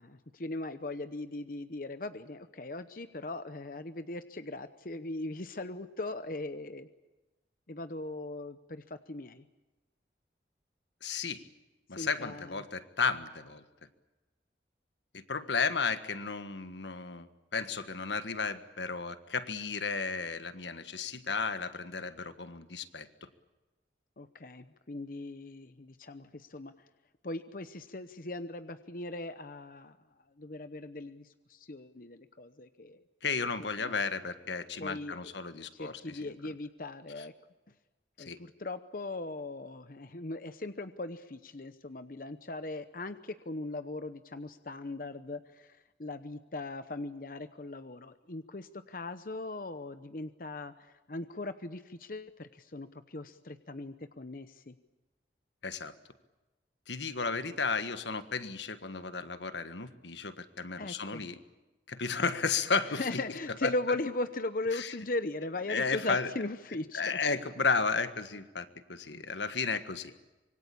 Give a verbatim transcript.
Non ti viene mai voglia di di di dire: "Va bene, okay, oggi però, ehm, arrivederci e grazie, vi vi saluto e e vado per i fatti miei." Sì, ma sai quante Senza volte? Tante volte. Il problema è che non no penso che non arrivebbero a capire la mia necessità e la prenderebbero come un dispetto. Okay, quindi diciamo che insomma poi poi si st si si andrebbe a finire a dover avere delle discussioni, delle cose che Che io non che voglio tu avere perché ci mancano poi solo i cerchi discorsi, sì, di di quello evitare, ecco. E sì. purtroppo, eh, m è sempre un po' difficile insomma bilanciare anche con un lavoro diciamo standard, la vita familiare col lavoro. In questo caso diventa ancora più difficile perché sono proprio strettamente connessi. Esatto. Ti dico la verità, io sono felice quando vado a lavorare in ufficio perché almeno sono Ecco. lì, capito, sto in ufficio. Te lo volevo te lo volevo suggerire, vai a E fa riposarti in ufficio. e ecco brava, è così infatti è così. Alla fine è così.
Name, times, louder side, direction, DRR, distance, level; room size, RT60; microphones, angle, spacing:
voice 1, 0.0-6.9 7.7-9.4 11.9-12.6 24.2-26.7 27.2-30.0 30.4-33.0 33.8-33.9 34.8-35.3 35.7-37.3 38.2-54.7 60.8-61.2 62.9-67.2 69.1-69.2, left 2 dB, 50° left, 10 dB, 0.9 m, -39 dB
voice 2, 11.0-11.4 11.9-13.6 15.1-17.3 17.5-23.1 33.2-36.5 37.2-37.3 38.2-38.4 55.6-55.9 56.9-61.4 61.9-63.1 63.6-63.7 64.7-64.9 65.7-66.3 66.9-70.1, left 5 dB, 85° left, 10 dB, 1.6 m, -33 dB
25.5 x 23.0 x 8.6 m, 1.1 s
head